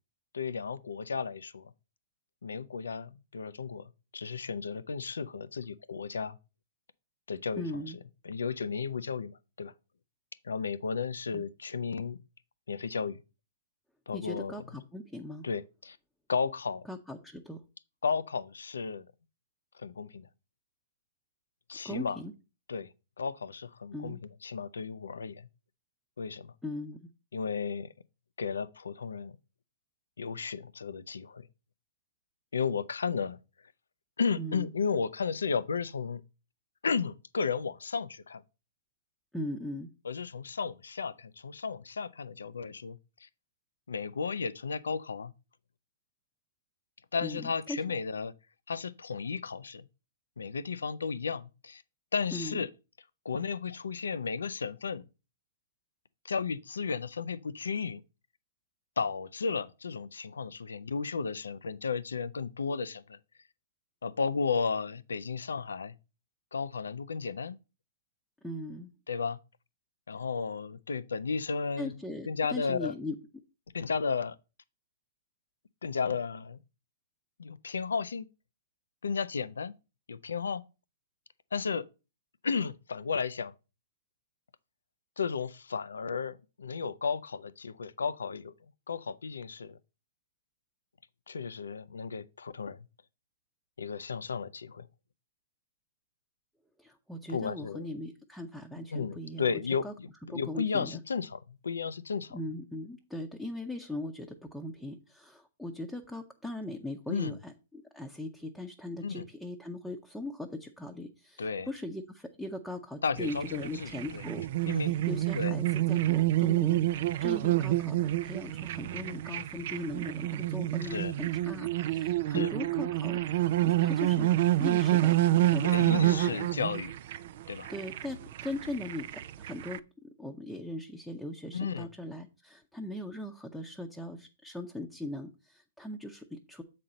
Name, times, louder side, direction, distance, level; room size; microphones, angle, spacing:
voice 1, 0.3-1.7 2.4-3.8 4.1-6.4 7.3-7.8 8.2-9.7 10.4-12.2 12.7-13.2 14.1-14.6 15.4-16.0 16.3-16.8 18.0-19.1 19.8-20.3 21.7-22.2 22.7-22.9 23.2-25.5 26.2-26.5 27.3-27.9 28.4-29.3 30.2-31.5 32.5-33.4 34.2-36.2 36.8-38.4 40.0-43.3 43.9-45.3 47.1-48.3 48.7-49.9 50.4-51.8 52.1-52.7 53.2-55.0 56.2-58.0 59.0-63.2 64.0-65.9 66.5-67.6 69.1-69.4 70.1-71.9 72.3-72.9 73.7-74.4 75.8-76.6 77.4-78.3 79.0-79.7 80.1-80.6 81.5-81.8 82.4-83.5 85.2-88.5 88.9-89.8 91.3-92.8 93.8-94.9 97.3-97.8 98.9-102.4 107.1-107.4 109.0-109.2 111.4-111.7 113.0-114.2 114.7-114.9 115.3-115.6 120.9-121.1 122.3-122.5 125.7-126.9 127.5-127.7 131.5-131.9, left 5 dB, 90° left, 0.5 m, -33 dB
voice 2, 7.6-8.0 11.3-11.4 14.1-15.4 16.9-17.6 21.8-22.3 23.9-24.2 26.6-27.1 34.4-34.7 39.3-39.9 47.2-47.8 52.3-52.6 68.4-68.9 71.8-73.2 96.8-99.4 99.8-99.9 100.3-101.0 102.3-116.8 117.2-125.2 125.5-126.4 127.7-136.6, left 1 dB, ahead, 0.8 m, -39 dB
sound 1, 113.2-129.8, right 15 dB, 60° right, 0.4 m, -28 dB
7.6 x 4.3 x 5.1 m
hypercardioid pair, 125°, 0 cm